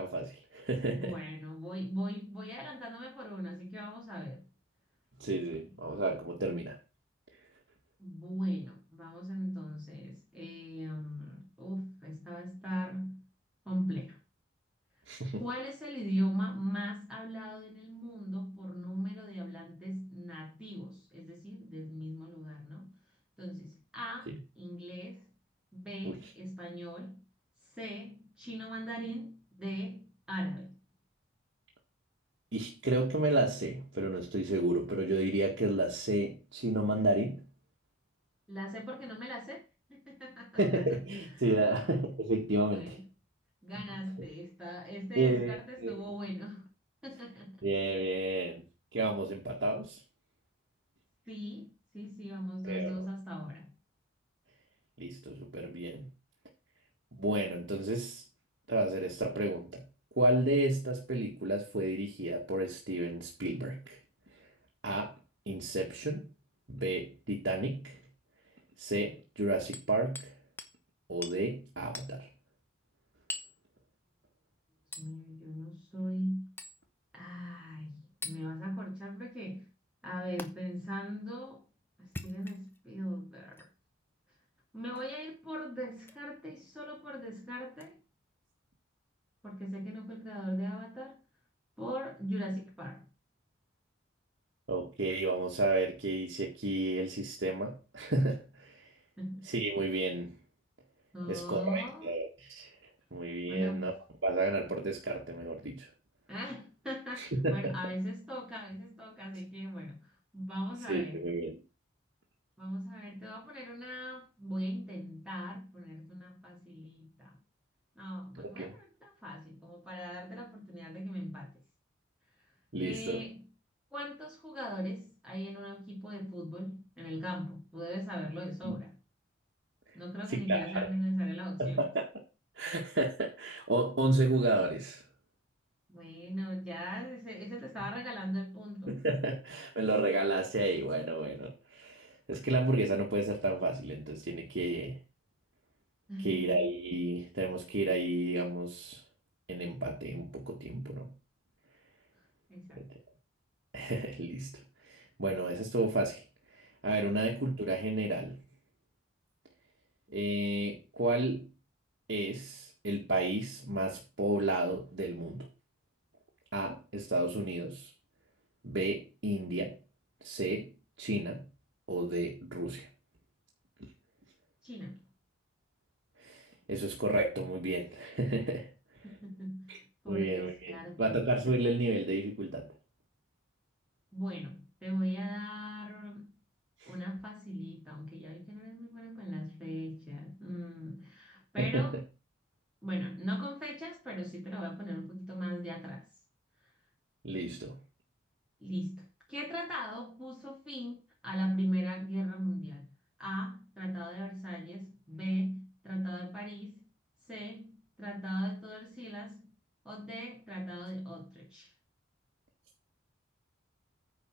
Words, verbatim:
fácil. Bueno, voy, voy, voy adelantándome por una, así que vamos a ver. Sí, sí, vamos a ver cómo termina. Bueno, vamos entonces. Eh, um, uf, esta va a estar compleja. ¿Cuál es el idioma más hablado en el mundo por número de hablantes nativos? Es decir, del mismo lugar, ¿no? Entonces, A, Sí. inglés, Uy, B, español, C, chino mandarín, D, árabe. y creo que me la sé, pero no estoy seguro, pero yo diría que es la C chino mandarín. La sé porque no me la sé. Sí, la- efectivamente. Bueno, ganaste. Esta, este Bien, descarte estuvo bueno. bien, bien. ¿Qué vamos empatados? Sí, sí, sí, vamos dos, dos Pero, hasta ahora. listo, súper bien. Bueno, entonces te voy a hacer esta pregunta. ¿Cuál de estas películas fue dirigida por Steven Spielberg? A. Inception. B. Titanic. C. Jurassic Park. O D. Avatar. Mira, yo no soy. Ay, me vas a corchar porque, a ver, pensando Steven Spielberg. Me voy a ir por descarte y solo por descarte, porque sé que no fue el creador de Avatar, por Jurassic Park. Ok, vamos a ver qué dice aquí el sistema. Sí, muy bien. Es correcto. Oh, Muy bien, bueno. ¿no? Vas a ganar por descarte, mejor dicho. Ah, bueno, a veces toca, a veces toca, así que bueno, vamos a Sí, sí, ver, muy bien. vamos a ver, te voy a poner una, voy a intentar ponerte una facilita. No, voy voy Ok, a ponerte una fácil, como para darte la oportunidad de que me empates. listo. Eh, ¿cuántos jugadores hay en un equipo de fútbol en el campo? Tú debes saberlo de sobra. No creo que Sí, siquiera sean claro. necesarias las opciones. O- once jugadores. Bueno, ya ese, ese te estaba regalando el punto. Me lo regalaste ahí, bueno, bueno. Es que la hamburguesa no puede ser tan fácil, entonces tiene que, que ir ahí, tenemos que ir ahí, digamos, en empate un poco tiempo, ¿no? Exacto. Listo. Bueno, eso estuvo fácil. A ver, una de cultura general. Eh, ¿cuál es el país más poblado del mundo? A, Estados Unidos, B, India, C, China o D, Rusia. China. Eso es correcto, muy bien. Muy Por bien, muy bien. Va a descarte. tocar subirle el nivel de dificultad. Bueno, te voy a dar una facilita, aunque ya vi que no eres muy buena con las fechas. Mm, pero, bueno, no con fechas, pero sí te lo voy a poner un poquito más de atrás. Listo. Listo. ¿Qué tratado puso fin a la Primera Guerra Mundial? A. Tratado de Versalles. B. Tratado de París. C. Tratado de Tordesillas. O D. Tratado de Utrecht.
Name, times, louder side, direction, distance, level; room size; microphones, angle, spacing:
voice 1, 0.0-1.1 5.2-6.8 15.1-15.4 26.0-26.2 32.5-37.5 40.6-43.0 45.2-45.5 45.8-45.9 47.6-48.6 48.9-50.0 52.6-53.1 55.0-56.1 57.2-58.2 58.7-59.8 60.2-64.0 64.8-65.1 65.5-66.3 66.7-68.0 68.8-70.4 71.1-72.3 94.7-98.9 99.4-100.4 101.3-102.7 103.1-103.9 104.2-105.9 107.2-107.8 110.9-111.6 118.6-118.7 122.7-123.2 128.6-128.8 130.3-130.9 131.6-132.1 132.6-135.0 138.9-145.0 146.2-149.0 149.5-151.1 152.7-152.9 153.7-156.2 156.6-158.4 160.1-161.5 162.1-165.5 166.5-167.9 168.6-169.8 170.2-170.7 171.0-171.5 171.9-172.9 176.2-178.7 179.7-179.8 180.1-182.7 186.8-186.9 191.6-192.0 197.2-197.8, right 2 dB, 60° right, 1.7 m, -32 dB
voice 2, 0.9-4.4 8.0-13.2 13.7-14.2 15.4-22.9 23.4-25.3 25.7-27.2 27.7-30.7 38.5-39.6 39.9-40.6 40.9-41.0 41.4-41.6 42.7-43.0 43.6-46.7 47.0-47.6 51.3-53.7 75.0-76.5 77.1-79.7 80.0-81.7 82.0-83.7 84.7-88.0 89.4-91.2 91.8-93.1 99.2-99.5 101.1-102.1 103.5-103.9 106.3-111.3 112.6-117.4 118.0-121.5 122.8-123.4 123.9-128.9 129.9-131.9 135.9-139.0 146.1-146.5 152.5-152.8 174.6-175.0 179.0-179.8 180.0-181.2 184.1-186.3 186.9-192.0 192.8-196.1 198.6-202.8 203.2-206.8 207.3-209.5 209.8-211.7, equal, 5° right, 2.4 m, -39 dB
Hammer, 69.7-70.3 70.6-70.8 71.2-71.4 71.9-72.1 73.3-73.6 74.9-75.1 76.6-76.8 78.2-78.4 80.4-80.5 82.0-82.8 83.5-83.7 84.9-85.1 86.0-86.2 87.8-87.9, left 2 dB, 10° left, 1.0 m, -42 dB
9.8 x 4.4 x 6.3 m
head